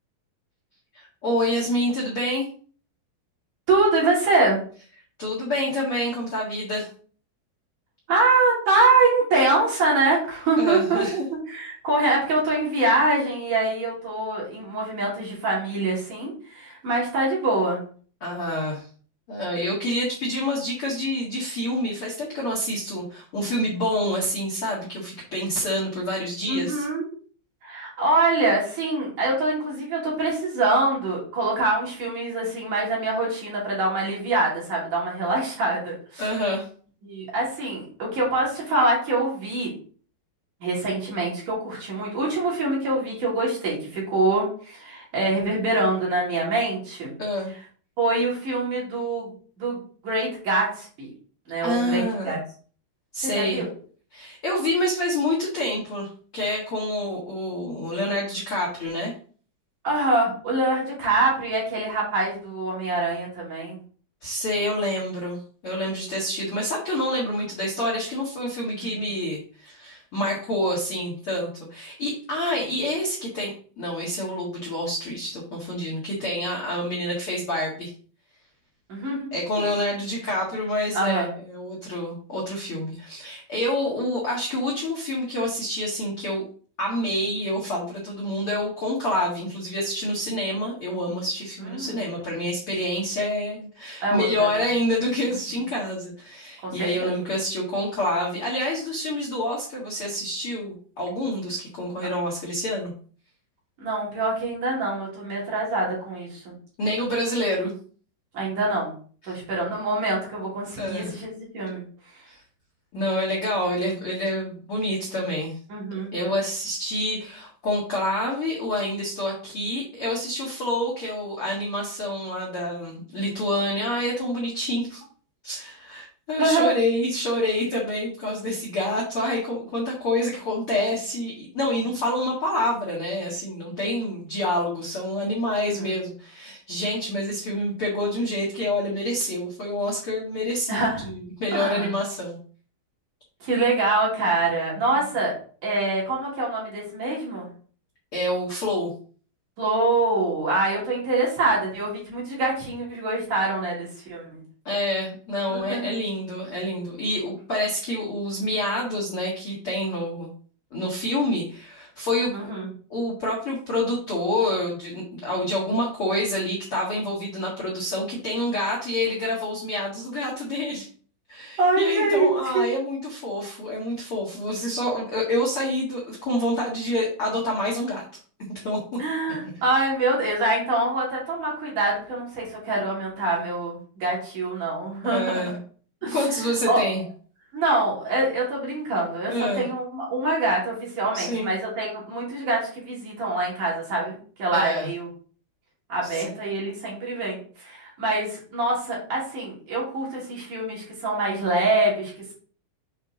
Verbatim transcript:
Oi, Yasmin, tudo bem? Tudo, e você? Tudo bem também, como tá a vida? Ah, tá intensa, né? Correndo, porque eu tô em viagem e aí eu tô em movimentos de família, assim, mas tá de boa. Ah, ah, eu queria te pedir umas dicas de, de filme. Faz tempo que eu não assisto um filme bom, assim, sabe? Que eu fico pensando por vários dias. Uhum. Olha, sim, eu tô, inclusive, eu tô precisando colocar uns filmes, assim, mais na minha rotina pra dar uma aliviada, sabe? Dar uma relaxada. Aham. E, assim, o que eu posso te falar que eu vi recentemente, que eu curti muito, o último filme que eu vi que eu gostei, que ficou, é, reverberando na minha mente. Ah, Foi o filme do, do Great Gatsby, né? O Grande Ah, Gatsby. Você já sei. viu? Eu vi, mas faz muito tempo, que é com o, o Leonardo DiCaprio, né? Aham, o Leonardo DiCaprio e aquele rapaz do Homem-Aranha também. Sei, eu lembro. Eu lembro de ter assistido, mas sabe que eu não lembro muito da história? Acho que não foi um filme que me marcou assim tanto. E ah, e esse que tem. Não, esse é o Lobo de Wall Street, tô confundindo. Que tem a, a menina que fez Barbie. Uhum. É com Leonardo DiCaprio, mas Aham. é, é outro, outro filme. Eu o- acho que o último filme que eu assisti, assim, que eu amei, eu falo pra todo mundo, é o Conclave. Inclusive assisti no cinema. Eu amo assistir filme no Hum, cinema. Pra mim a experiência é é outra, melhor né? ainda do que assistir em casa. Com E aí eu lembro certeza. que eu assisti o Conclave. Aliás, dos filmes do Oscar, você assistiu algum dos que concorreram ao Oscar esse ano? Não, pior que ainda não. Eu tô meio atrasada com isso. Nem o brasileiro. Ainda não. Tô esperando o momento que eu vou conseguir É. assistir esse filme. Não, é legal, ele é, ele é bonito também. Uhum. Eu assisti Conclave, o Ainda Estou Aqui. Eu assisti o Flow, que é o- a animação lá da Lituânia. Ai, é tão bonitinho. Eu chorei, chorei também por causa desse gato. Ai, co- quanta coisa que acontece. Não, e não falam uma palavra, né? Assim, não tem diálogo, são animais Uhum. mesmo. Gente, mas esse filme me pegou de um jeito que, olha, mereceu. Foi um Oscar merecido de melhor animação. Que legal, cara. Nossa, é, como que é o nome desse mesmo? É o Flow. Flow. Ah, eu tô interessada, viu? Eu vi que muitos gatinhos gostaram, né, desse filme. É, não, é, é lindo, é lindo. E o- parece que os miados, né, que tem no, no filme foi o, Uhum. o próprio produtor de, al- de alguma coisa ali que estava envolvido na produção que tem um gato e ele gravou os miados do gato dele. E Ai, aí, então, ai, é gente. muito fofo, é muito fofo. Você só, eu, eu saí do- com vontade de adotar mais um gato. Então, Ai, meu Deus. Ah, então eu vou até tomar cuidado, porque eu não sei se eu quero aumentar meu gatil, não. é, quantos você Oh, tem? não, é- eu tô brincando. Eu só É, tenho uma, uma gata oficialmente, sim, mas eu tenho muitos gatos que visitam lá em casa, sabe? Que lá é é, meio aberta e eles sempre vêm. Mas, nossa, assim, eu curto esses filmes que são mais leves, que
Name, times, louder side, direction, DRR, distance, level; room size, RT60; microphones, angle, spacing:
voice 1, 0.9-2.5 5.2-6.9 10.6-11.2 18.2-18.9 19.3-26.8 36.2-36.7 47.2-47.5 51.6-52.4 53.1-53.6 54.1-59.1 64.2-77.9 79.3-86.4 86.8-102.9 106.8-107.8 109.3-109.4 110.8-111.2 112.3-112.4 112.9-115.6 116.1-125.0 125.4-142.4 148.1-148.9 154.6-160.3 160.7-162.3 162.9-170.9 171.3-178.0 178.6-178.8 179.4-179.5 185.0-185.6 186.1-187.0 189.3-189.6 191.1-191.5 194.5-194.9 196.0-196.3, left 1 dB, 75° left, -2 dB, 1.2 m, -27 dB
voice 2, 3.7-4.6 8.1-11.2 11.5-17.8 26.5-27.1 27.6-36.3 37.0-39.7 40.6-47.1 48.0-49.3 49.6-51.1 51.5-52.4 53.2-53.7 59.8-63.8 68.8-68.9 78.9-79.3 80.9-81.3 91.6-92.1 94.0-94.6 96.6-97.1 103.8-106.6 108.3-109.0 109.3-111.8 115.7-116.1 126.4-126.7 135.6-135.9 140.7-141.0 141.5-141.9 143.4-145.3 145.6-147.5 149.6-154.4 155.5-155.9 162.3-162.7 171.6-172.7 179.0-185.5 186.0-186.8 187.5-195.1 195.9-202.3, right 2 dB, 45° right, -5 dB, 3.9 m, -24 dB
7.8 x 5.2 x 3.8 m, 0.43 s
omnidirectional pair, 5.5 m